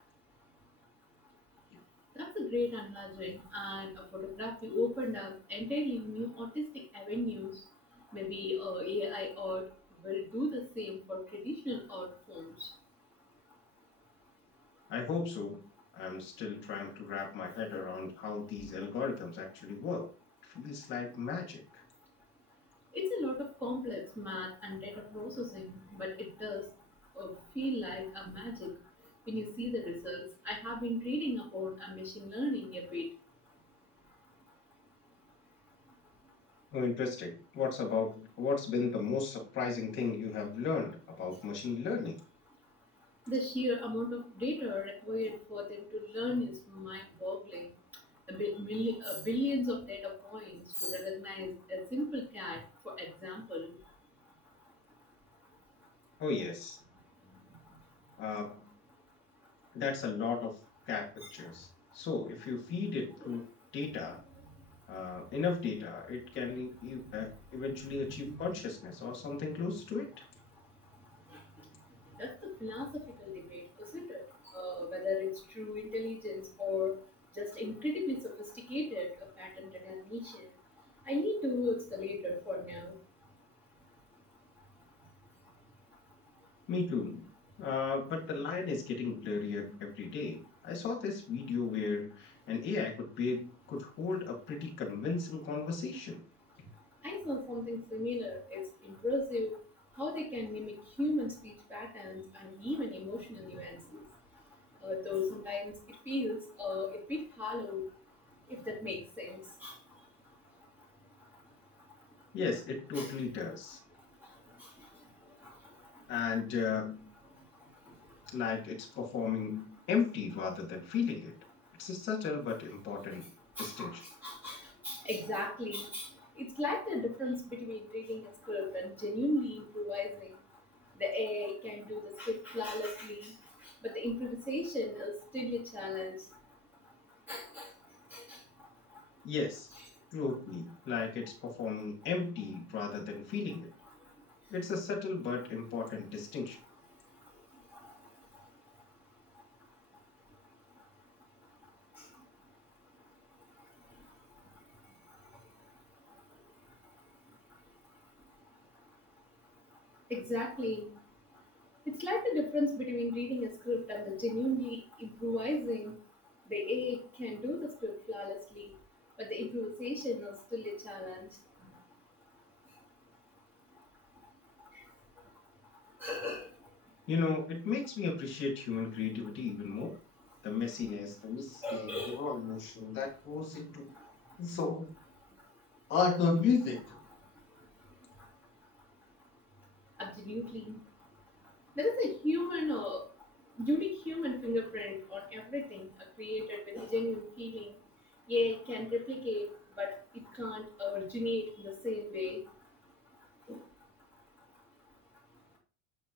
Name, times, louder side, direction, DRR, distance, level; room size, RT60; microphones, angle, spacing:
voice 1, 2.2-6.6 6.9-7.6 8.1-9.6 10.0-12.7 22.9-26.6 27.2-28.7 29.3-33.1 43.3-47.7 48.3-52.6 52.8-53.7 61.2-61.3 63.3-63.4 68.2-68.4 72.2-72.3 72.6-73.6 73.9-74.2 74.5-75.3 75.6-77.0 77.4-78.3 78.7-79.1 79.4-80.4 81.1-82.9 97.0-99.6 100.0-104.0 104.8-105.7 106.1-107.9 108.7-109.7 112.9-113.1 123.6-123.9 124.2-126.1 126.4-130.3 131.0-133.3 133.8-136.2 137.3-137.7 138.1-138.4 160.1-160.8 162.0-165.9 166.5-168.6 169.2-171.2 176.0-176.5 181.6-182.2 190.0-190.8 191.8-193.0 193.6-195.9 196.2-197.7 198.3-199.5 199.8-199.9 200.4-202.4 203.5-203.6, left 2 dB, 5° right, -3 dB, 2.6 m, -36 dB
voice 2, 14.9-15.6 15.9-20.1 20.4-21.8 36.7-42.2 56.2-56.8 58.2-58.7 59.7-60.5 60.9-61.7 61.9-63.4 63.7-64.2 64.9-70.3 86.7-87.3 87.6-96.2 96.6-96.7 112.3-113.8 116.1-117.1 118.3-121.3 121.8-123.2 123.6-124.0 139.2-139.7 140.1-143.7 144.5-146.6 177.1-180.0 180.4-183.9 184.4-184.9 185.9-187.0, left 5 dB, 30° left, 0 dB, 1.9 m, -35 dB
7.8 x 4.4 x 2.9 m, 0.35 s
cardioid pair, 175°, 36 cm